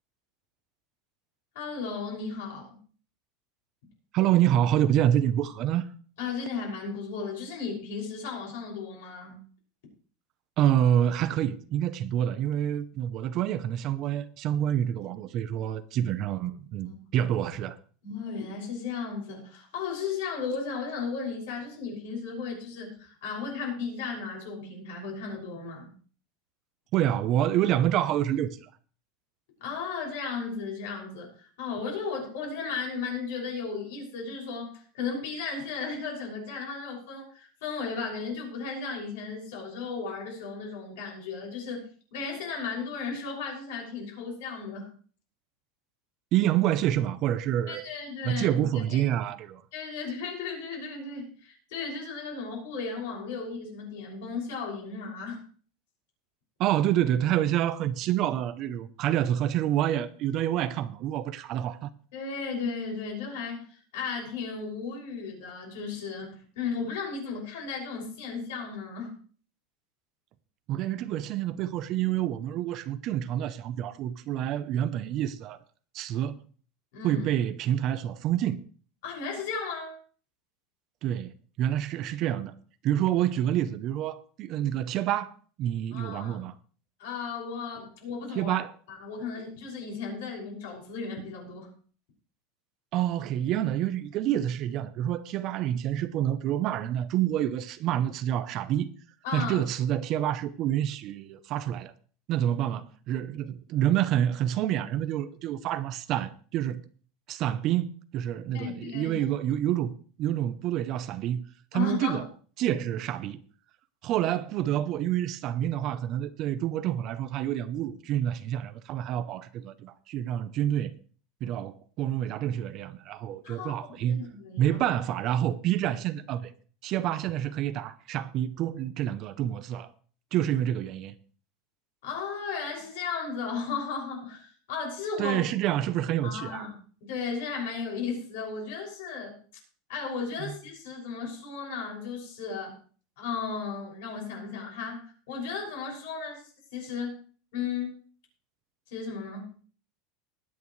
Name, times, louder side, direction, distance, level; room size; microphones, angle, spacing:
voice 1, 1.5-2.8 6.2-9.4 16.8-17.0 18.0-25.9 29.6-44.9 47.7-49.0 49.7-55.4 62.1-69.1 76.9-77.3 79.0-80.0 85.9-86.4 87.0-88.6 88.9-91.7 99.2-99.6 108.5-109.2 111.7-112.3 123.4-123.7 124.0-124.8 132.0-135.4 136.2-136.7 137.0-139.4 139.9-142.7 143.2-147.2 147.5-147.9 148.9-149.5, left 5 dB, 65° left, 6.2 m, -35 dB
voice 2, 4.1-5.9 10.6-17.8 26.9-28.7 46.3-47.9 48.2-49.6 56.6-61.9 70.7-75.6 75.9-76.4 77.0-78.6 81.0-81.3 81.6-82.5 82.8-86.5 88.3-88.7 92.9-98.9 99.3-101.9 102.3-106.8 107.3-109.9 110.2-111.4 111.7-112.2 112.6-113.4 114.0-120.9 121.4-124.2 124.6-126.5 126.8-129.9 130.3-131.1 135.2-136.7 140.4-140.5, right 11 dB, 35° right, 0.7 m, -27 dB
20.5 x 9.4 x 3.2 m
supercardioid pair, 175°, 0 cm